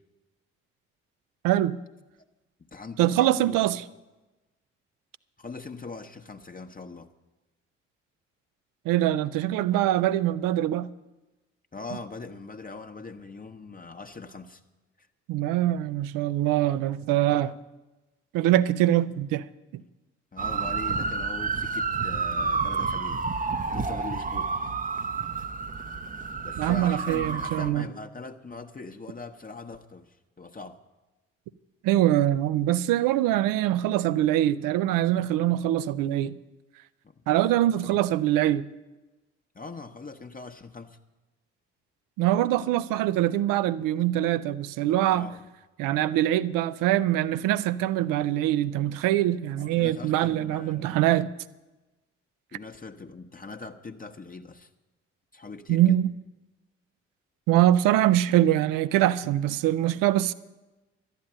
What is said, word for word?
حلو. انت هتخلص امتى اصلا؟ خلص يوم سبعة وعشرين خمسة كده ان شاء الله. ايه ده ده انت شكلك بقى بادئ من بدري بقى. اه بادئ من بدري اوي، انا بادئ من يوم عشرة خمسة. لا ما شاء الله، ده انت لك كتير قوي بتضحك. اه بقالي داخل اهو في سكة آه، تلات اسابيع، لسه فاضل اسبوع يا بس. عم على خير احسن ان شاء احسن ما الله. يبقى تلات مرات في الاسبوع، ده بصراحة ضغطة مش تبقى صعبة. ايوه يا عم، بس برضه يعني ايه، نخلص قبل العيد تقريبا، عايزين يخلونا نخلص قبل العيد. حلاوتها ان انت تخلص قبل العيد. اه انا هخلص يوم سبعة وعشرين خمسة. انا برضه اخلص واحد وثلاثين بعدك بيومين ثلاثه، بس اللي هو اه يعني قبل العيد بقى، فاهم يعني، في ناس هتكمل بعد العيد، انت متخيل يعني في ناس ايه بعد اصلا اللي عنده آه، امتحانات. في ناس بتبقى امتحاناتها بتبدأ في العيد اصلا، صحابي كتير كده. مم. وبصراحه مش حلو يعني، كده احسن، بس المشكله بس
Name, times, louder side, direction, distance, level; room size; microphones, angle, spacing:
voice 1, 1.4-1.8 3.0-3.8 8.8-10.9 15.3-17.5 18.3-19.5 19.7-19.8 26.6-27.9 31.8-36.4 37.3-38.7 42.2-45.3 45.8-51.3 55.7-56.1 57.5-60.3, right 13 dB, 65° right, 0.6 m, -23 dB
voice 2, 2.7-3.6 5.4-7.1 11.7-14.6 15.0-15.1 20.3-23.2 23.7-24.5 26.4-30.8 37.0-37.2 37.5-38.0 39.5-41.0 45.1-45.5 49.6-50.9 52.5-54.7 55.3-56.0, left 4 dB, 25° left, 1.0 m, -41 dB
sound 1, 20.4-27.7, right 4 dB, 25° right, 0.7 m, -30 dB
12.5 x 9.2 x 8.7 m
figure-of-eight pair, 40°, 36 cm